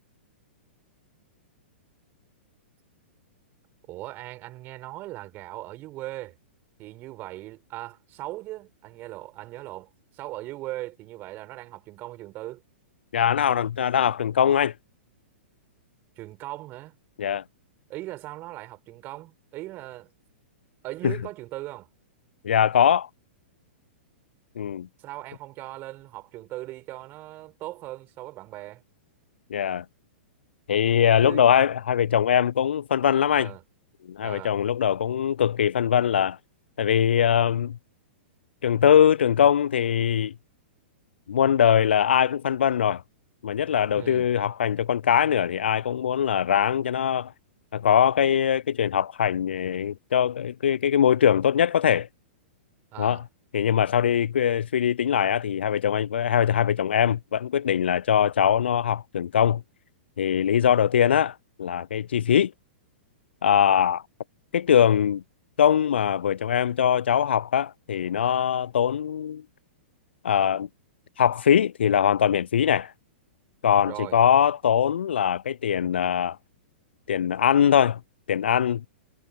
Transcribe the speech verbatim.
Ủa An, anh nghe nói là gạo ở dưới quê thì như vậy à xấu chứ, anh nghe lộn, anh nhớ lộn, xấu ở dưới quê thì như vậy là nó đang học trường công hay trường tư? Dạ nó học đang học trường công anh. Trường công hả? Dạ. Ý là sao nó lại học trường công, ý là ở dưới có trường tư không? Dạ có. Ừ. Sao em không cho lên học trường tư đi cho nó tốt hơn so với bạn bè? Dạ. Thì à, lúc đầu hai hai vợ chồng em cũng phân vân lắm anh. Ờ. Hai vợ À. chồng lúc đầu cũng cực kỳ phân vân là tại vì ờ, trường tư trường công thì muôn đời là ai cũng phân vân rồi, mà nhất là đầu Ừ. tư học hành cho con cái nữa thì ai cũng muốn là ráng cho nó có cái cái chuyện học hành eh, cho cái cái cái, cái môi trường tốt nhất có thể. À. Đó thì nhưng mà sau đi quy- suy đi tính lại á, thì hai vợ chồng anh với hai vợ hai vợ chồng em vẫn quyết định là cho cháu nó học trường công. Thì lý do đầu tiên á là cái chi phí. à, cái trường công mà vợ chồng em cho cháu học á thì nó tốn, à, học phí thì là hoàn toàn miễn phí này, còn chỉ Rồi. có tốn là cái tiền à, tiền ăn thôi, tiền ăn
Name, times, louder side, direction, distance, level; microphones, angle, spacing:
voice 1, 3.9-6.3 6.8-12.6 16.2-17.0 17.9-20.1 20.8-21.9 25.0-28.8 31.2-31.4 33.3-33.6 34.2-34.6 43.9-44.3 52.9-53.2 73.8-74.2, right 17 dB, 35° right, 4.9 m, -39 dB
voice 2, 13.1-14.7 17.2-17.4 21.0-21.1 22.4-23.1 24.6-24.9 29.5-29.8 30.7-33.5 34.1-36.4 36.8-37.8 38.6-40.3 41.3-43.0 43.4-47.3 47.7-52.1 53.0-53.2 53.5-59.6 60.2-62.5 63.4-64.0 64.5-65.2 65.6-69.4 70.2-70.7 71.2-72.9 73.6-76.4 77.1-78.0 78.3-78.8, left 9 dB, 70° left, 0.4 m, -22 dB
hypercardioid pair, 110°, 6 cm